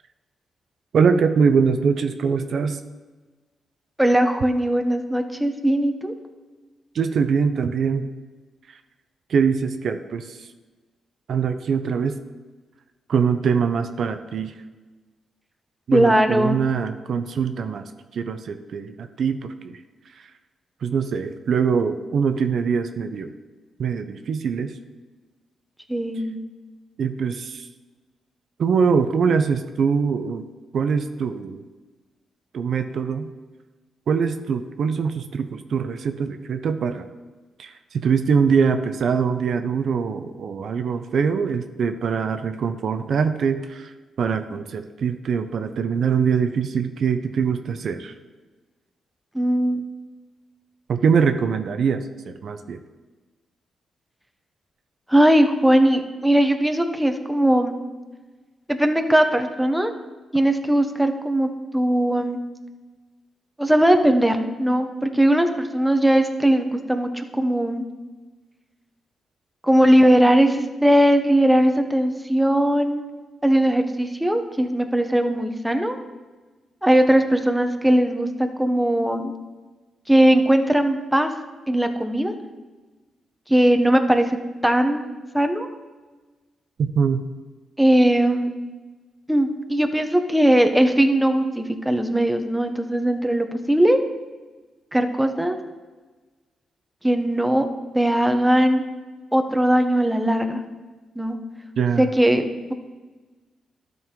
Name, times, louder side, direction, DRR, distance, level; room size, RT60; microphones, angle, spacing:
voice 1, 0.9-2.8 6.9-8.1 9.3-10.5 11.3-12.2 13.1-14.5 15.9-19.8 20.2-20.3 20.8-23.3 23.8-24.7 27.0-27.7 28.6-30.4 30.7-31.6 32.5-33.3 34.1-37.1 37.6-43.9 44.2-48.1 50.9-52.8 86.8-87.2 101.8-102.1, right 6 dB, 65° right, 8 dB, 0.5 m, -23 dB
voice 2, 4.0-6.1 15.9-16.6 25.9-26.4 49.3-49.8 55.1-57.7 58.7-59.9 60.3-62.4 63.6-67.8 69.6-73.0 73.4-76.0 76.8-79.3 80.1-81.3 81.7-82.3 83.5-84.4 84.6-85.0 85.3-85.7 87.8-88.5 89.3-94.0 94.9-95.6 97.0-97.7 97.9-98.8 99.3-100.6 101.2-101.4 102.0-102.7, right 1 dB, 5° right, 6 dB, 0.8 m, -19 dB
12.5 x 5.4 x 3.7 m, 1.3 s
cardioid pair, 90°, 0 cm